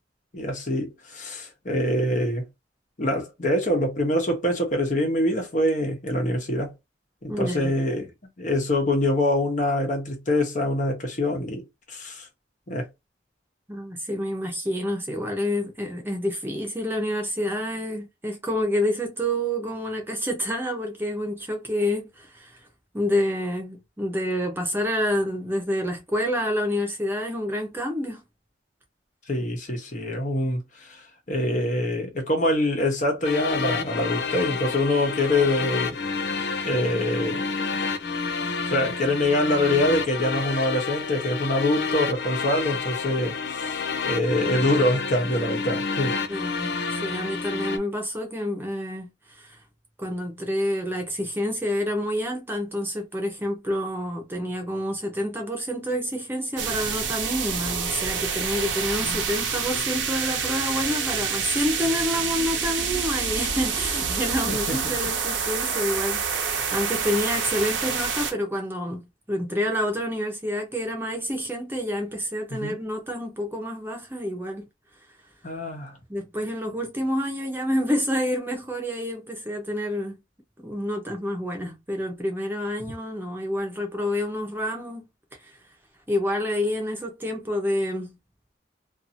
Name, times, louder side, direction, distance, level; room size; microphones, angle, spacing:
voice 1, 0.3-2.4 3.0-6.7 7.2-8.1 8.4-12.3 12.7-12.9 29.3-36.0 36.6-37.4 38.7-43.4 44.0-46.2 59.0-59.2 64.7-64.9 72.5-72.8 75.4-76.0, left 1 dB, 45° left, 1.0 m, -25 dB
voice 2, 7.3-7.7 13.7-22.6 22.9-28.2 46.3-49.6 50.0-69.0 69.3-74.7 76.1-80.2 80.6-85.1 85.4-85.5 86.1-88.2, equal, 10° right, 0.8 m, -28 dB
sound 1, 33.2-47.8, left 4 dB, 60° left, 0.5 m, -29 dB
sound 2, 56.6-68.3, right 6 dB, 85° right, 0.8 m, -27 dB
2.6 x 2.6 x 2.7 m
head